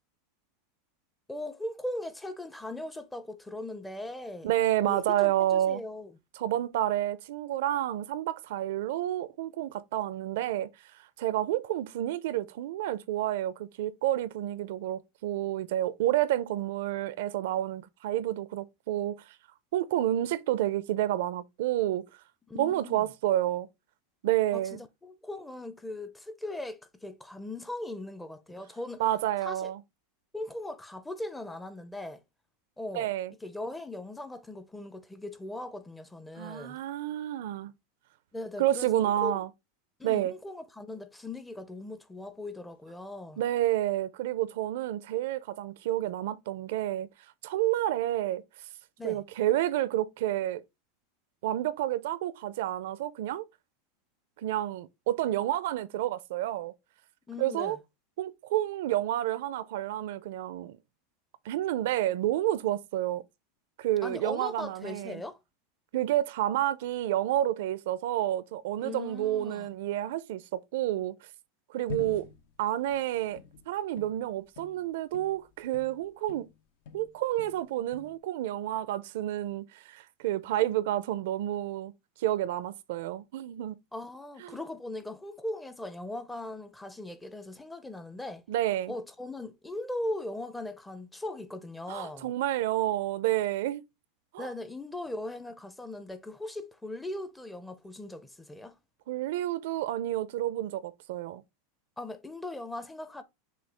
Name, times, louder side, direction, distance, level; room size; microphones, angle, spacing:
voice 1, 1.3-4.5 4.8-6.1 22.5-23.1 24.5-29.0 29.4-29.7 30.3-32.2 32.8-33.1 33.4-36.8 38.3-39.4 40.0-43.4 49.0-49.2 57.3-57.8 64.0-65.4 68.8-69.7 83.9-88.4 88.9-92.3 94.4-98.8 102.0-103.2, left 1 dB, 5° left, 0.5 m, -39 dB
voice 2, 4.4-5.8 6.4-10.7 11.2-19.1 19.7-22.0 22.6-23.7 24.2-24.8 29.0-29.8 32.9-33.3 36.4-37.7 38.6-39.5 40.0-40.3 43.4-47.1 47.4-48.4 49.0-50.6 51.4-53.4 54.4-56.7 57.4-57.8 58.2-60.8 61.5-63.2 63.8-65.2 65.9-71.1 71.7-72.3 72.6-73.4 73.7-76.5 76.9-81.9 82.2-83.7 84.4-84.6 88.5-88.9 91.9-93.8 94.3-94.5 99.1-101.4, right 13 dB, 75° right, 0.4 m, -29 dB
swinging lid, 71.9-76.6 76.9-78.2, left 5 dB, 70° left, 0.6 m, -45 dB
6.3 x 2.3 x 3.3 m
supercardioid pair, 140°, 0 cm